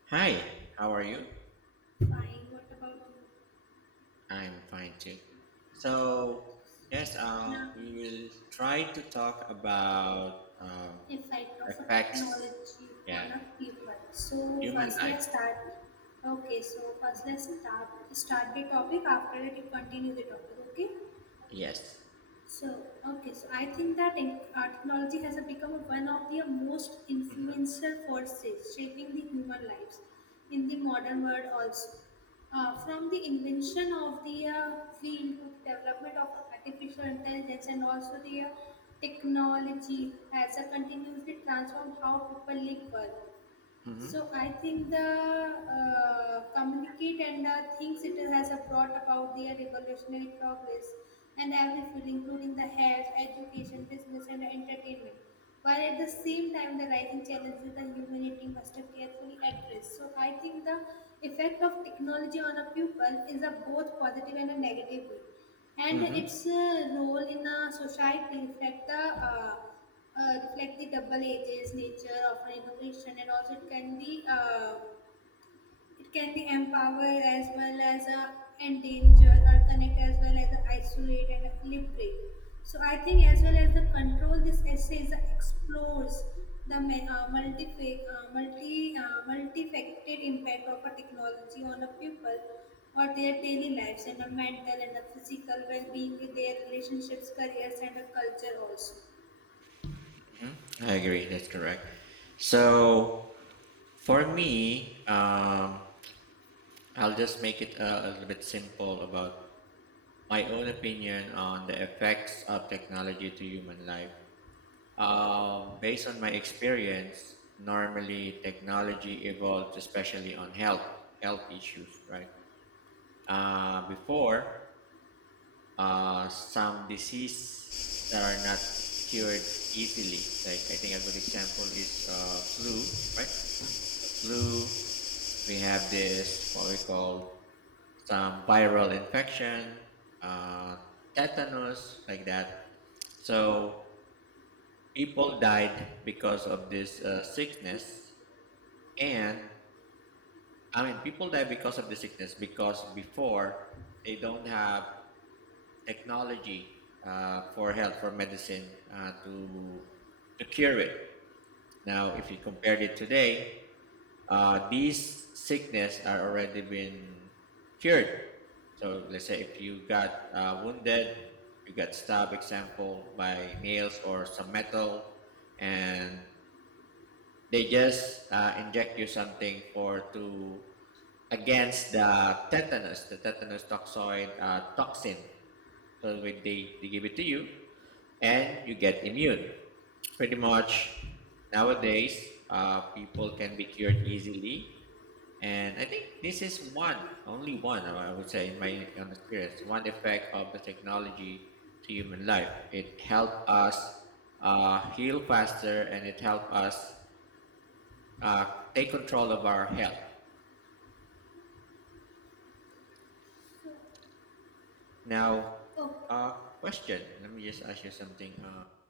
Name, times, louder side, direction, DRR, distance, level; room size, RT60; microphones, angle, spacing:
voice 1, 0.1-0.5 0.7-1.3 4.3-5.2 5.7-6.4 6.9-10.3 10.6-11.1 11.7-12.4 13.1-13.3 13.8-13.9 14.6-15.1 21.5-22.0 43.9-44.1 59.4-59.5 65.9-66.2 100.3-103.6 104.0-106.1 106.9-109.3 110.3-114.1 115.0-117.3 117.6-120.8 121.2-122.3 123.3-124.5 125.8-127.8 128.1-128.6 129.1-129.4 129.7-133.3 134.1-134.7 135.5-137.3 138.1-139.8 140.2-140.8 141.1-142.5 143.2-143.7 144.9-145.9 146.2-148.1 149.0-149.5 150.7-153.5 154.0-154.8 155.9-156.7 157.0-159.8 160.5-160.9 161.9-163.5 164.3-167.3 167.8-168.1 168.8-171.1 171.7-175.0 175.6-176.2 177.5-180.6 181.3-185.2 186.0-187.5 187.8-188.0 188.2-189.5 190.2-190.9 191.5-194.6 195.4-201.4 201.9-203.9 204.4-206.9 208.2-208.5 208.7-209.9 215.1-215.5 216.1-216.3 216.6-218.6, right 3 dB, 65° right, 6 dB, 1.7 m, -31 dB
voice 2, 2.0-3.0 7.4-7.7 11.1-11.7 12.1-12.5 12.8-15.5 16.2-17.9 18.3-20.9 22.6-29.8 30.5-31.8 32.5-34.8 35.0-36.3 37.0-38.5 39.0-41.2 41.5-42.2 42.5-43.1 44.1-50.8 51.4-53.3 53.5-55.1 55.6-58.6 59.0-60.8 61.2-61.7 62.0-65.2 65.8-69.6 70.2-73.4 73.7-74.8 76.1-78.3 78.6-82.1 82.7-85.1 85.7-86.1 86.7-90.8 91.1-92.4 93.0-95.0 95.5-98.9 193.9-194.0 213.6-213.7 215.8-215.9, left 2 dB, 80° left, 5 dB, 3.8 m, -33 dB
sound 1, 79.0-87.4 87.7-87.8, equal, 15° left, 4.2 m, -21 dB
sound 2, 127.7-136.8, left 8 dB, 55° left, 2.9 m, -35 dB
30.0 x 17.0 x 9.8 m, 0.83 s
head